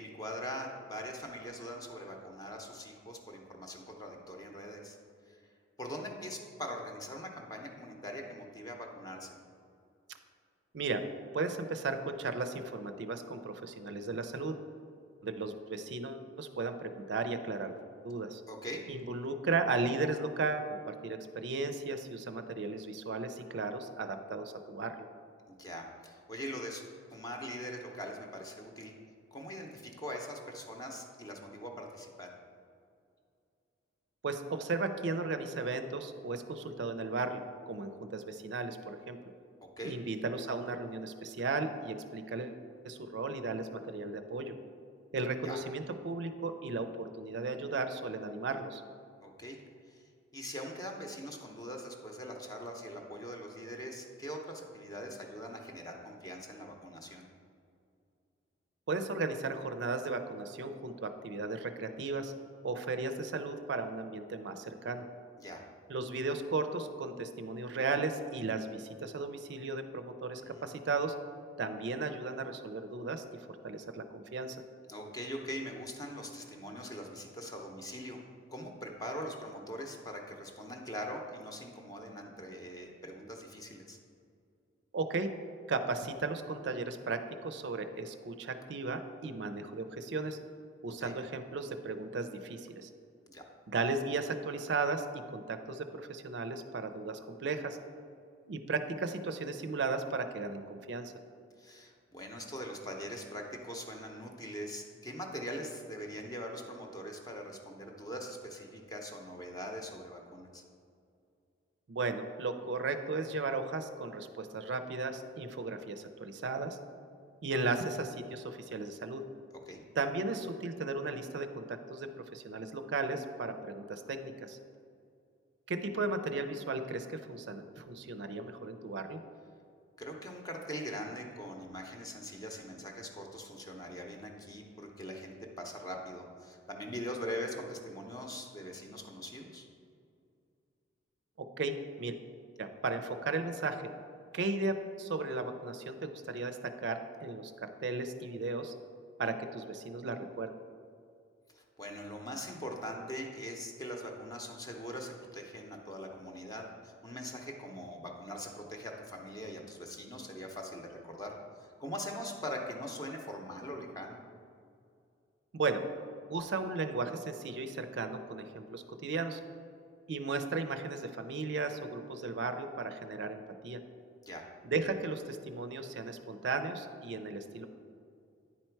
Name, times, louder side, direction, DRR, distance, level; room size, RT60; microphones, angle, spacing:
voice 1, 0.0-5.0 5.3-5.4 5.8-9.4 18.5-18.9 25.5-26.8 27.1-28.9 29.3-32.3 39.6-40.0 45.4-45.6 49.2-49.6 49.9-50.0 50.3-57.3 65.4-65.6 70.4-70.8 74.9-78.2 78.5-84.0 91.0-91.1 93.3-93.5 101.6-110.6 119.7-119.8 130.0-139.7 151.5-164.2 174.2-174.5, equal, 20° left, 2 dB, 0.7 m, -42 dB
voice 2, 11.3-14.6 15.2-17.7 18.0-18.4 18.9-25.0 34.2-39.2 39.8-42.6 42.8-44.5 45.1-48.8 58.9-62.3 62.6-65.0 65.9-71.1 71.6-73.2 73.6-74.6 84.9-85.3 85.7-90.4 90.8-92.9 93.7-97.8 98.5-101.1 111.9-116.8 117.4-119.2 120.0-124.6 125.7-129.2 141.6-142.1 142.6-143.8 144.3-146.6 146.8-148.7 149.2-150.5 165.5-165.8 166.3-169.4 170.1-173.8 174.6-177.7, right 3 dB, 65° right, 9 dB, 0.5 m, -35 dB
9.6 x 4.4 x 4.5 m, 2.3 s
head